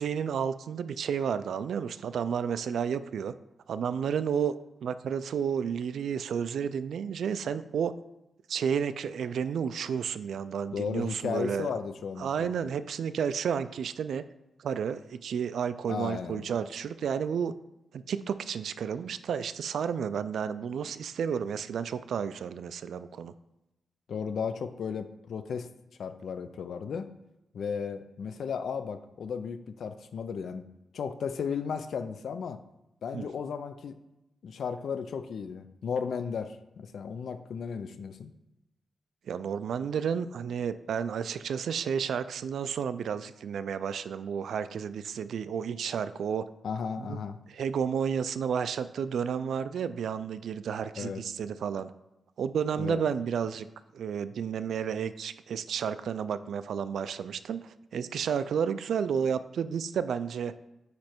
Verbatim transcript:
şeyinin altında bir şey vardı, anlıyor musun? Adamlar mesela yapıyor. Adamların o nakaratı, o liriği, sözleri dinleyince sen o şeyin ekre- evrenine uçuyorsun bir yandan, Doğru, dinliyorsun hikayesi böyle. vardı çoğunlukla. Aynen, hepsinin hikayesi şu anki işte ne? Karı, iki alkol malkol, Aynen. cart curt. Yani bu hani TikTok için çıkarılmış da işte sarmıyor bende. Yani bunu istemiyorum. Eskiden çok daha güzeldi mesela bu konu. Doğru, daha çok böyle protest şarkılar yapıyorlardı. Ve mesela aa bak, o da büyük bir tartışmadır yani. Çok da sevilmez kendisi ama Hı. bence o zamanki şarkıları çok iyiydi. Norm Ender mesela, onun hakkında ne düşünüyorsun? Ya Normander'in hani ben açıkçası şey şarkısından sonra birazcık dinlemeye başladım. Bu herkese istediği o ilk şarkı, o Aha aha. hegemonyasını başlattığı dönem vardı ya, bir anda girdi herkesi Evet. distedi falan. O dönemde Evet. ben birazcık e, dinlemeye ve eski, eski şarkılarına bakmaya falan başlamıştım. Eski şarkıları güzeldi. O yaptığı diss de bence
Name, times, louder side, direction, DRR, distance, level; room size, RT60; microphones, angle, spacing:
voice 1, 0.0-3.3 3.7-4.5 4.8-7.9 8.5-11.7 12.2-14.2 14.6-17.5 17.9-23.3 33.1-33.3 39.3-46.5 47.0-47.2 47.5-51.9 52.4-53.7 53.9-60.6, right 7 dB, 75° right, 13 dB, 0.3 m, -31 dB
voice 2, 10.7-12.5 15.9-16.4 24.1-25.7 26.0-27.1 27.5-30.7 30.9-32.6 33.0-34.0 34.4-38.3 46.6-47.4 51.0-51.2 52.8-53.0, left 6 dB, 65° left, 10 dB, 0.5 m, -34 dB
9.4 x 3.2 x 4.4 m, 0.93 s
wide cardioid pair, 145°, 0 cm